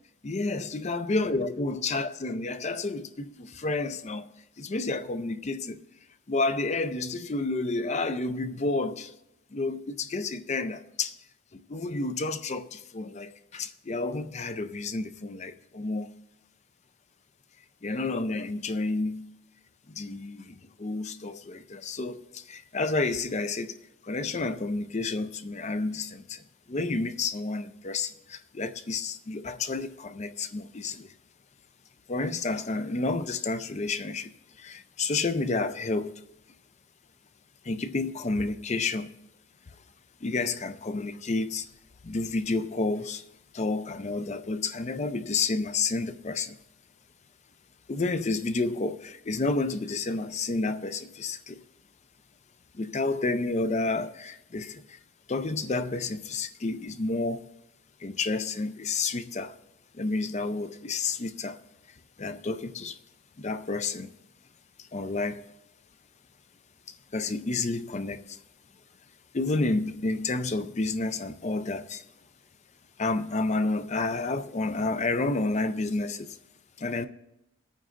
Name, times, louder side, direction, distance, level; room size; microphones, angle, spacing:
voice 1, 0.2-4.2 4.6-5.8 6.3-9.1 9.5-11.1 11.7-16.1 17.8-19.2 20.0-20.5 20.8-22.2 22.5-23.7 24.1-26.4 26.7-31.1 32.1-34.3 34.6-36.1 37.7-39.1 40.2-41.6 42.0-43.2 43.5-46.5 47.9-51.6 52.8-54.8 55.3-57.4 58.0-59.5 60.0-61.6 62.2-62.9 63.4-64.1 64.9-65.4 67.1-68.2 69.3-72.0 73.0-76.3 76.8-77.1, left 3 dB, 30° left, 0.4 m, -30 dB
19.5 x 9.2 x 2.5 m
head